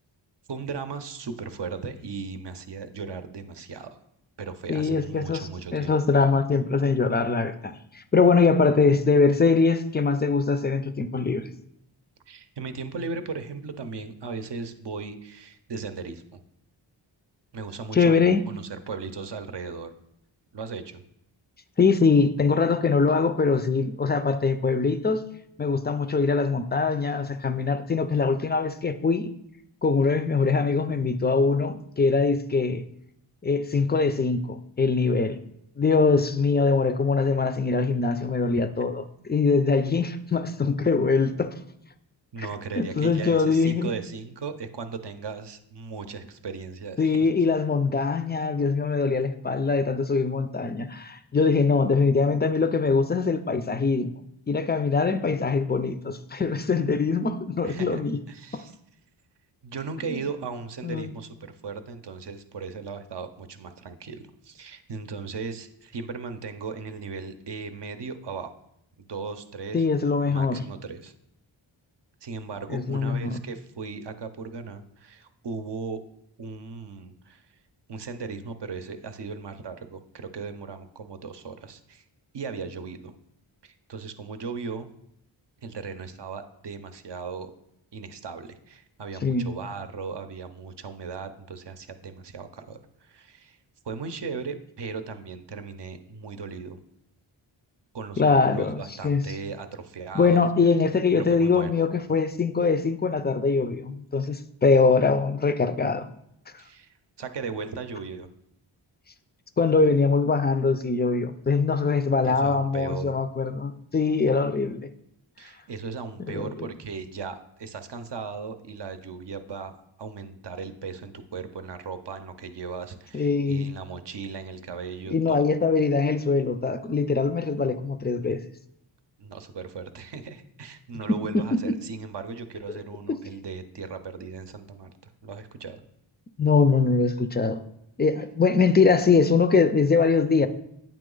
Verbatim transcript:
Fue un drama súper fuerte y me hacía llorar demasiado, pero fue Sí, hace es que mucho, esos, mucho esos tiempo. dramas siempre hacen llorar, la verdad. Pero bueno, y aparte de, de ver series, ¿qué más te gusta hacer en tus tiempos libres? En mi tiempo libre, por ejemplo, también a veces voy de senderismo. Me gusta mucho Chévere. como conocer pueblitos alrededor. ¿Lo has hecho? Sí, sí, tengo ratos que no lo hago, pero sí, o sea, aparte de pueblitos, me gusta mucho ir a las montañas, a caminar, sino que la última vez que fui, con uno de mis mejores amigos me invitó a uno que era dizque eh, cinco de cinco el nivel. Dios mío, demoré como una semana sin ir al gimnasio, me dolía todo. Y desde allí más nunca he vuelto. No, creería que Entonces ya yo ese cinco de dije, cinco es cuando tengas mucha experiencia sí, de y gimnasio. las montañas, Dios mío, me dolía la espalda de tanto subir montaña. Yo dije, no, definitivamente a mí lo que me gusta es el paisajismo, ir a caminar en paisajes bonitos, pero el senderismo no es lo mío. Yo nunca he ido a un No. senderismo súper fuerte, entonces por ese lado he estado mucho más tranquilo. Entonces siempre mantengo en el nivel eh, medio abajo, dos, Sí, tres, es lo mejor, máximo tres. Sin embargo, es lo una vez mejor. que fui a Capurganá, hubo un, un senderismo, pero ese ha sido el más largo. Creo que demoramos como dos horas y había llovido. Entonces, como llovió, el terreno estaba demasiado inestable. Había mucho Sí, barro, había mucha humedad, entonces hacía demasiado calor. Fue muy chévere, pero también terminé muy dolido, con los músculos claro, es que es... bastante Bueno, atrofiados, y en este que yo pero te fue muy digo, bueno. mío que fue cinco de cinco en la tarde llovió, entonces peor aún, recargado. O sea que de vuelta llovió. Cuando veníamos bajando, sí llovió. Entonces nos Eso es aún resbalábamos, yo me peor. acuerdo. Sí, era horrible. Eso es aún Era peor horrible. porque ya estás cansado y la lluvia va a aumentar el peso en tu cuerpo, en la ropa, en lo que llevas, en la Sí, mochila, en el cabello, y no hay todo. estabilidad en el suelo. ta- Literal me resbalé como tres veces. No, súper fuerte. No lo vuelvas a hacer. Sin embargo, yo quiero hacer uno, el de Tierra Perdida en Santa Marta. ¿Lo has escuchado? No, no, no lo he escuchado. Eh, bueno, mentira, sí, es uno que es de varios días.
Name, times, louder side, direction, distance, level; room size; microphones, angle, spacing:
voice 1, 0.5-4.0 4.4-6.0 12.3-16.4 17.5-18.1 18.5-19.9 20.5-21.0 42.3-47.3 57.6-58.0 58.3-58.8 59.6-61.3 61.6-68.6 69.1-69.8 70.3-71.1 72.2-76.0 76.4-77.5 77.9-82.0 82.3-83.1 83.6-84.9 85.6-87.5 87.9-93.6 93.8-96.8 97.9-100.5 101.1-101.7 106.6-106.9 107.2-108.3 112.2-113.2 115.4-125.4 129.2-135.8, right 5 dB, 55° right, 0.7 m, -37 dB
voice 2, 4.7-11.5 17.9-18.4 21.8-25.2 25.6-29.3 29.8-32.8 33.4-35.4 35.8-38.9 39.2-41.6 42.4-42.5 42.8-43.9 47.0-54.1 54.5-58.2 58.5-58.6 60.8-61.1 69.7-70.6 72.7-73.4 89.2-89.5 98.2-98.8 99.0-99.2 100.1-106.1 109.6-114.9 116.2-116.7 123.1-123.7 125.1-128.4 131.1-131.7 133.1-133.2 136.4-137.6 138.0-140.5, left 4 dB, 20° left, 0.4 m, -23 dB
8.6 x 2.9 x 3.8 m
cardioid pair, 45°, 50 cm